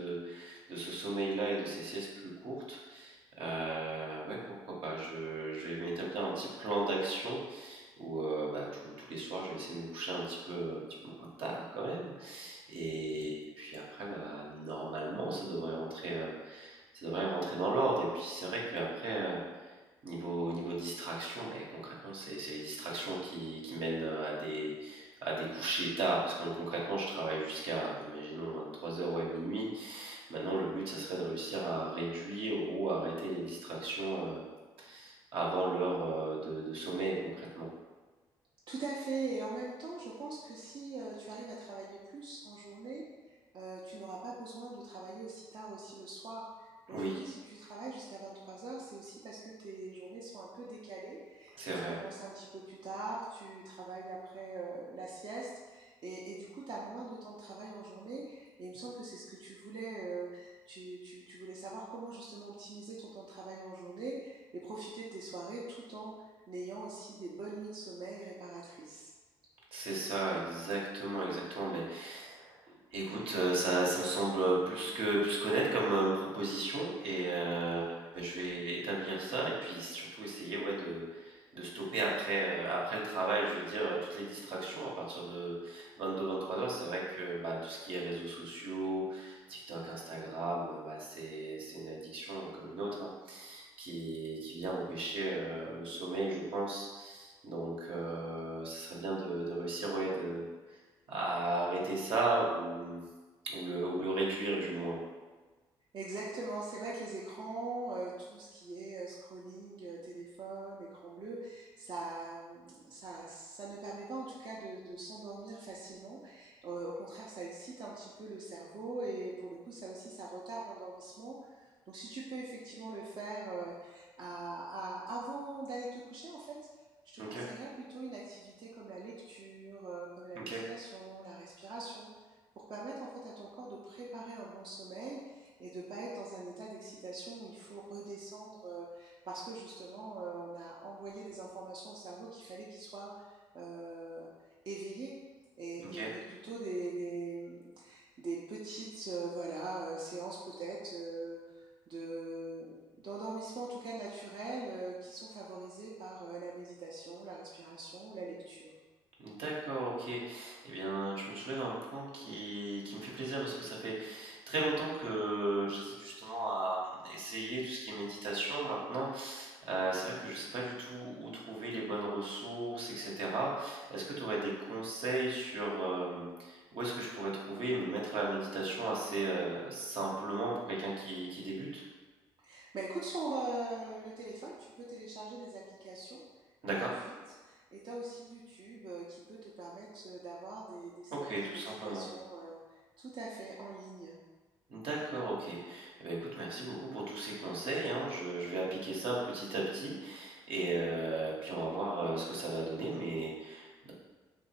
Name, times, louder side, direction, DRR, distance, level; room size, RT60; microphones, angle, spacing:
voice 1, 0.0-19.4 20.0-34.4 34.8-37.7 46.9-47.2 51.6-52.0 69.7-100.8 101.1-103.0 103.4-105.0 127.2-127.5 130.3-130.6 145.8-146.1 159.2-181.8 186.6-186.9 191.1-192.1 194.7-203.9, right 2 dB, 70° right, -3 dB, 0.9 m, -36 dB
voice 2, 38.7-66.1 66.5-69.1 105.9-126.6 127.0-132.1 132.7-144.3 144.7-145.1 145.6-158.7 182.4-186.3 186.7-194.2, right 3 dB, 55° right, -5 dB, 0.6 m, -43 dB
3.0 x 2.6 x 4.2 m, 1.3 s
supercardioid pair, 55°, 10 cm